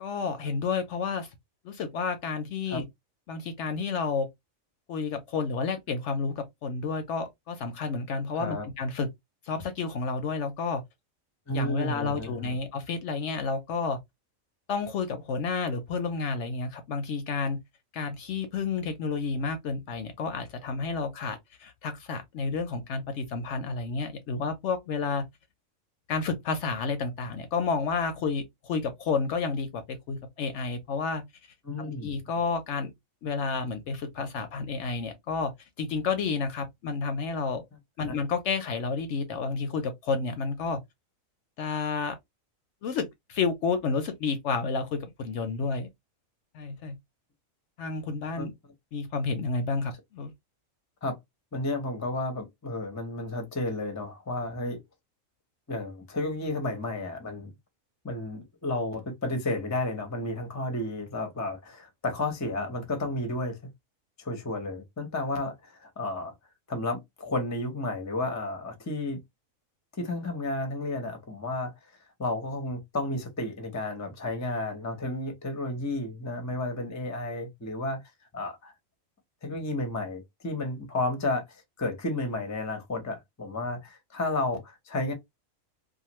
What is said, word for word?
ก็เห็นด้วย เพราะว่า ส รู้สึกว่าการที่ ครับ บางทีการที่เราคุยกับคน หรือว่าแลกเปลี่ยนความรู้กับคนด้วย ก็ ก็สำคัญเหมือนกัน เพราะวคร่ามันเป็นับ การฝึก Soft Skill ของเราด้วย แล้วก็อือย่างเวลาเราอยู่ในม ๆ ๆ ออฟฟิศ ไรเงี้ย เราก็ต้องคุยกับหัวหน้า หรือเพื่อนร่วมงาน ไรเงี้ยครับ บางทีการ การที่พึ่งเทคโนโลยีมากเกินไปเนี่ย ก็อาจจะทำให้เราขาดทักษะในเรื่องของการปฏิสัมพันธ์ อะไรเงี้ย ย หรือว่าพวกเวลาการฝึกภาษาอะไรต่าง ๆ เนี่ย ก็มองว่าคุย คุยกับคนก็ยังดีกว่าไปคุยกับเอไอ เพราะว่าอืบางทีม ก็การ เวลาเหมือนไปฝึกภาษาผ่านเอไอเนี่ย ก็ จริง ๆ ก็ดีนะครับ มันทำให้เรา มัน ครับ มันก็แก้ไขเราได้ดี แต่บางทีคุยกับคนเนี่ย มันก็จะรู้สึก Feel good เหมือนรู้สึกดีกว่าเวลาคุยกับหุ่นยนต์ด้วย ใช่ ๆ ทางคุณบ้านอือฮึ มีความเห็นยังไงบ้างครับ? เออ ครับ วันเนี้ยผมก็ว่าแบบ เอ่อ มัน มันชัดเจนเลยเนาะว่า เฮ้ย อย่างเทคโนโลยีสมัยใหม่อะ มัน มัน เรา ป ปฏิเสธไม่ได้เลยเนาะ มันมีทั้งข้อดี แล้ว เอ่อ แต่ข้อเสียอะมันก็ต้องมีด้วย ช ชัวร์ ๆ เลย นั่นแปลว่า เอ่อ สำหรับคนในยุคใหม่ หรือว่า อ่า ที่ ที่ทั้งทำงานทั้งเรียนอะ ผมว่าเราก็คงต้องมีสติในการแบบใช้งานเนาะ เทคโนโลยี เทคโนโลยีนะ ไม่ว่าจะเป็นเอไอ หรือว่า อ่า เทคโนโลยีใหม่ ๆ ที่มันพร้อมจะเกิดขึ้นใหม่ ๆ ในอนาคตอะ ผมว่าถ้าเราใช้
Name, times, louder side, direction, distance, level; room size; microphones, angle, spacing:
voice 1, 0.0-1.3 1.6-2.8 3.3-4.3 4.9-9.1 9.4-10.8 11.5-14.0 14.7-17.6 17.9-25.2 26.1-31.2 31.8-32.9 33.2-35.5 35.8-37.6 38.0-40.8 41.6-42.2 42.8-45.9 46.5-46.9 47.8-48.5 48.9-50.3, left 4 dB, 70° left, 0.8 m, -30 dB
voice 2, 11.5-12.5 31.6-32.2 48.4-48.5 51.0-51.2 51.5-54.8 55.7-57.5 58.0-63.6 64.2-66.3 66.7-69.2 70.0-71.7 72.2-78.0 78.3-78.7 79.4-85.1, left 2 dB, 20° left, 0.5 m, -32 dB
2.5 x 2.4 x 2.9 m
omnidirectional pair, 1.4 m